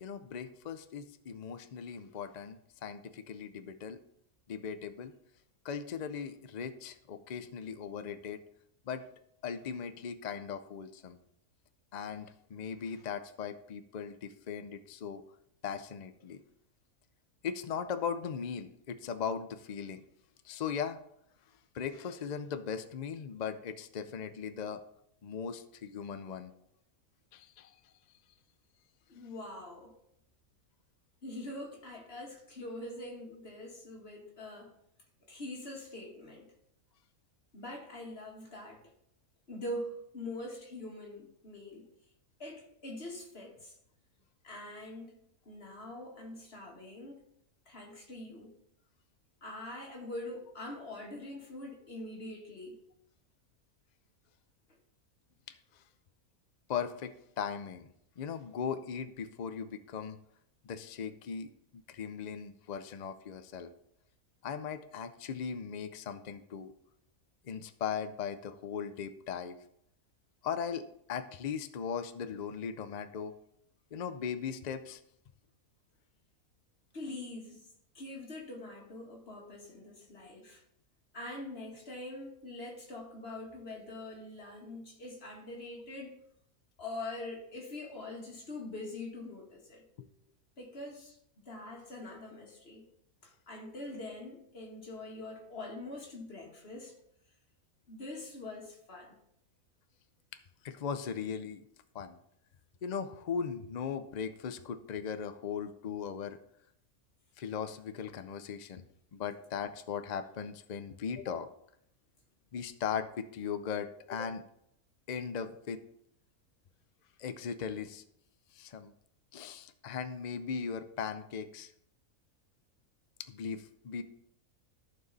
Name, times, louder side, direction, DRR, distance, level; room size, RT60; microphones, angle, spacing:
voice 1, 0.0-4.0 4.5-5.1 5.6-8.4 8.9-9.0 9.4-11.2 11.9-15.2 15.6-16.4 17.4-20.0 20.4-21.0 21.7-24.8 25.2-26.5 27.3-27.7 55.5-55.6 56.7-57.9 58.2-60.2 60.6-63.7 64.4-66.7 67.4-69.6 70.4-73.3 73.9-75.0 90.0-90.1 100.6-101.7 101.9-102.2 102.8-106.4 107.4-108.8 109.1-111.5 112.5-114.4 115.1-115.8 117.2-118.0 118.5-118.9 119.3-121.7 123.3-124.0, left 7 dB, 80° left, 9 dB, 0.3 m, -38 dB
voice 2, 29.1-29.9 31.2-34.7 35.3-36.5 37.5-38.8 39.5-41.9 42.4-43.7 44.4-45.1 45.5-47.2 47.7-48.6 49.4-52.8 76.9-77.7 77.9-80.6 81.1-86.2 86.8-89.8 90.6-92.8 93.2-97.0 97.9-99.2, left 2 dB, 45° left, 0 dB, 2.1 m, -44 dB
14.0 x 4.7 x 4.0 m, 0.73 s
omnidirectional pair, 1.5 m